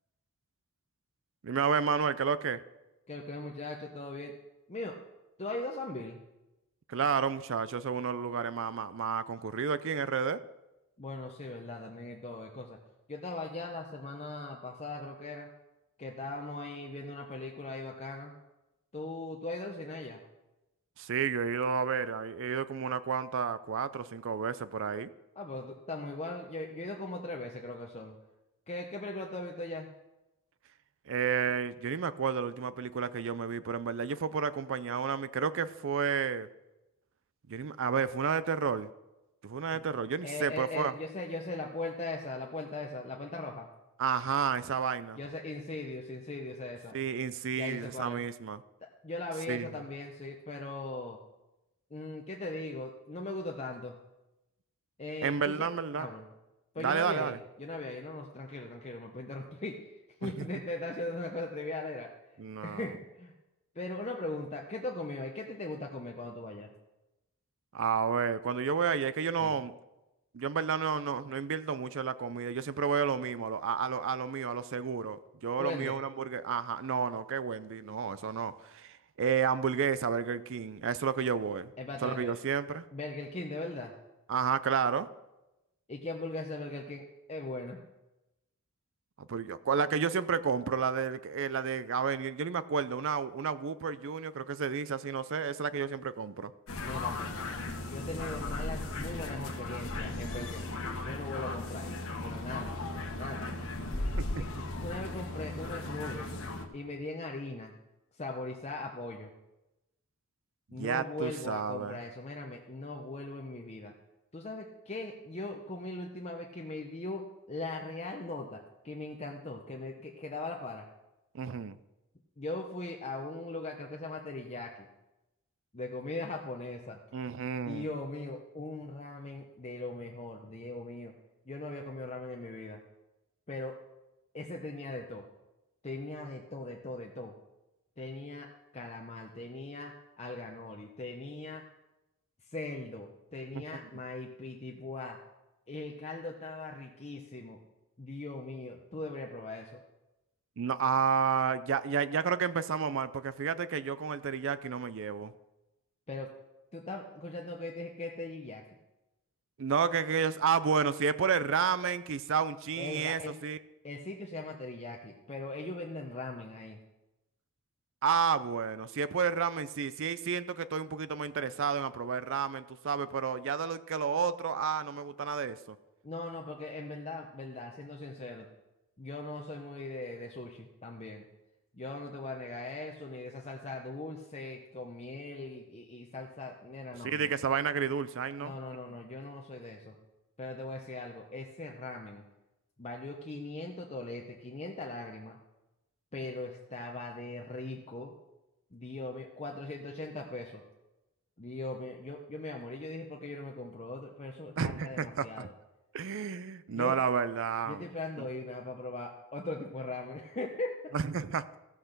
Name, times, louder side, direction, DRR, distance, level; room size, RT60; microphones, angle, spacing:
voice 1, 1.4-2.6 6.9-10.4 21.0-25.1 31.1-36.5 37.5-38.9 39.4-41.0 44.0-45.2 46.9-48.6 49.5-49.7 55.2-56.1 56.8-57.4 60.2-60.5 62.4-62.8 67.7-69.7 70.3-81.7 82.0-82.8 84.3-85.1 89.2-96.5 104.3-104.4 110.7-112.0 121.3-121.8 127.1-127.9 143.5-143.6 150.6-155.3 159.6-163.6 168.0-175.8 187.0-188.5 204.6-205.5 205.9-207.8 208.2-208.3 210.9-211.6, right 6 dB, 65° right, 15 dB, 0.5 m, -31 dB
voice 2, 3.1-4.3 4.7-5.0 5.4-6.2 11.0-12.8 13.1-15.5 16.0-18.3 18.9-20.2 25.4-28.1 28.7-29.9 39.7-39.8 40.2-43.7 45.2-47.0 47.5-48.2 49.0-51.2 51.9-53.9 55.0-55.7 56.0-56.3 56.7-62.1 62.6-63.3 63.7-66.7 69.4-69.5 75.6-76.0 81.8-82.3 82.9-83.9 85.9-87.8 96.8-97.4 97.8-102.8 103.1-103.5 104.8-106.3 106.7-107.8 108.1-109.3 110.7-113.9 114.3-118.6 118.8-120.8 122.4-124.9 125.7-127.0 127.6-131.1 131.5-132.8 133.5-133.7 134.3-135.2 135.8-137.3 138.0-138.5 138.7-141.6 142.5-145.2 145.7-147.6 148.0-149.8 156.1-156.3 156.7-158.8 162.8-163.3 163.8-166.8 176.0-178.5 179.0-181.3 181.7-187.3 188.4-190.0 190.4-192.2 192.8-195.4 196.1-198.1 198.7-200.6 201.4-205.5 206.7-207.0 207.7-210.7, left 2 dB, 30° left, 1 dB, 0.9 m, -40 dB
sound 1, 96.7-106.6, left 2 dB, 70° left, 1.4 m, -36 dB
15.0 x 5.9 x 6.7 m, 0.98 s
head